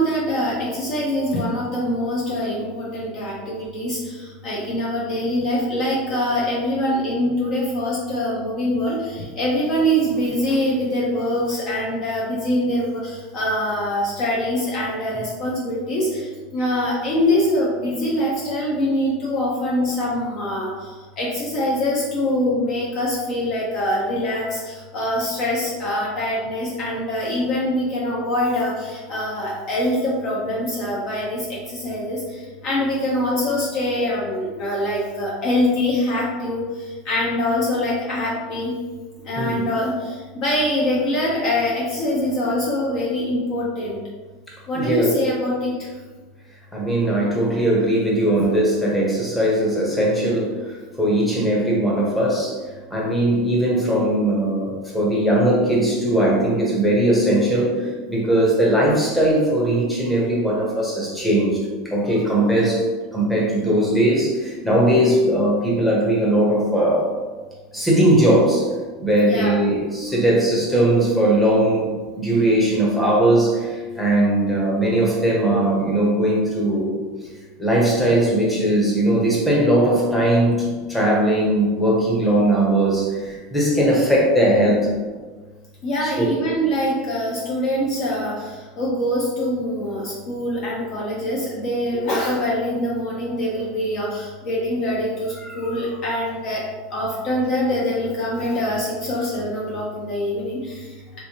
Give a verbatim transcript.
that uh, exercise is one of the most uh, important activities uh, in our daily life. Like uh, everyone in today fast uh, moving world, everyone is busy with their works and uh, busy in their uh, studies and uh, responsibilities. Uh, in this uh, busy lifestyle, we need to often some uh, exercises to make us feel like uh, relax, uh, stress, uh, tiredness, and uh, even we can avoid uh, uh, health problems uh, by these exercises, and we can also stay um, uh, like uh, healthy, active, and also like happy and all. By regular uh, exercise is also very important. What do you Yeah, say about it? I mean, I totally agree with you on this that exercise is essential for each and every one of us. I mean, even from uh, for the younger kids too, I think it's very essential because the lifestyle for each and every one of us has changed. Okay, compares compared to those days. Nowadays, uh, people are doing a lot of uh, sitting jobs where Yeah. they sit at systems for long duration of hours, and uh, many of them are you know going through lifestyles which is you know they spend a lot of time t- traveling, working long hours. This can affect their health. Yeah, So even like uh, students uh, who goes to uh, school and colleges, they wake up early in the morning. They will be uh, getting ready to school, and uh, after that uh, they will come at uh, six or seven o'clock in the evening.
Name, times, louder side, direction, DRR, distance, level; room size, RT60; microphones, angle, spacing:
voice 1, 0.0-4.0 4.4-16.2 16.5-20.7 21.2-31.4 31.8-32.2 32.6-36.6 37.1-38.7 39.3-39.9 40.3-44.0 44.7-45.7 69.3-69.5 85.8-88.3 88.8-96.6 96.9-100.6, left 1 dB, 40° left, -4 dB, 0.7 m, -23 dB
voice 2, 44.5-45.1 46.7-52.6 52.9-61.6 61.8-62.8 63.1-67.1 67.7-68.7 69.0-71.9 72.2-77.0 77.6-84.9 86.0-86.4, right 1 dB, 5° left, -5 dB, 0.8 m, -19 dB
3.2 x 3.0 x 2.9 m, 1.4 s
supercardioid pair, 145°, 0 cm